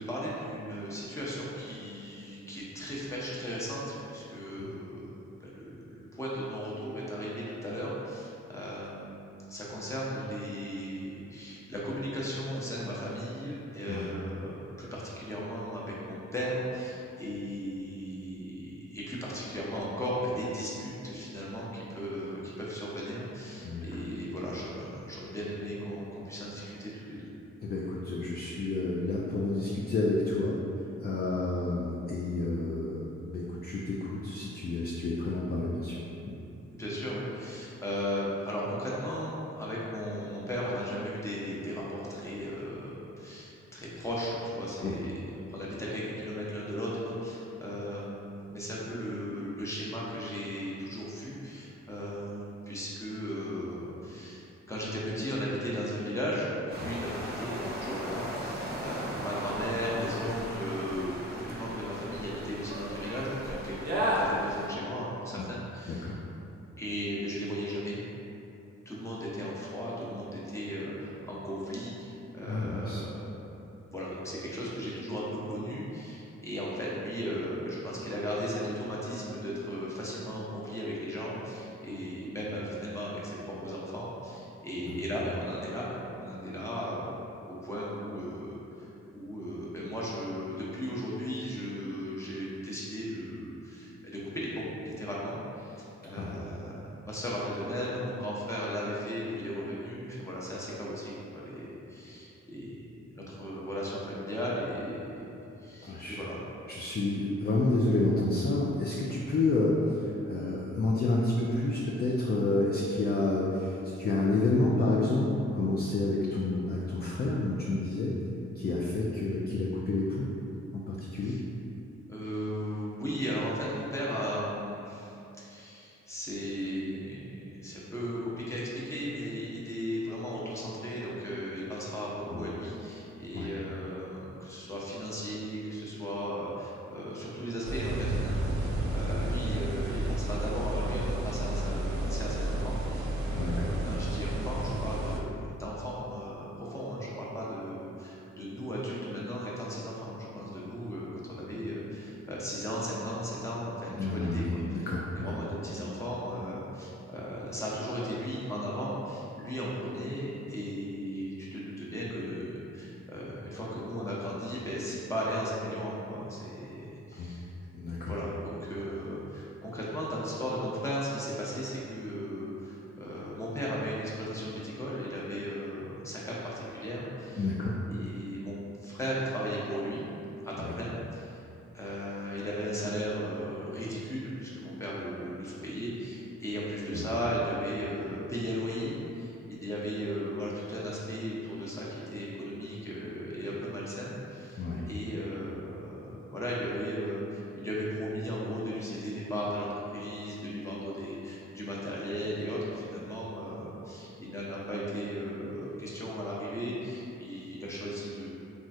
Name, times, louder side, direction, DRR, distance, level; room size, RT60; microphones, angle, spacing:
voice 1, 0.0-27.3 36.7-66.2 66.8-68.0 68.8-73.2 73.9-87.2 87.5-102.9 103.1-105.3 105.6-106.4 121.2-121.4 122.1-154.9 155.2-167.5 168.1-177.5 177.9-180.1 180.4-181.4 181.7-208.3, equal, 10° left, -6 dB, 0.8 m, -36 dB
voice 2, 23.6-24.0 27.6-30.6 31.0-36.0 44.8-45.0 56.8-56.9 65.9-66.2 72.4-73.0 84.9-85.0 96.2-96.4 105.8-106.2 106.7-118.1 118.6-120.3 120.7-121.4 132.3-132.4 133.3-133.5 143.3-143.7 154.0-155.3 167.2-167.3 167.7-168.2 177.4-177.8 180.6-180.7 186.9-187.1 194.6-194.9, left 2 dB, 35° left, -4 dB, 0.4 m, -29 dB
sound 1, 56.7-64.7, equal, 35° right, 0.7 m, -35 dB
sound 2, 137.6-145.2, right 1 dB, 75° right, 0.4 m, -31 dB
3.0 x 2.4 x 2.6 m, 2.8 s
supercardioid pair, 50°, 29 cm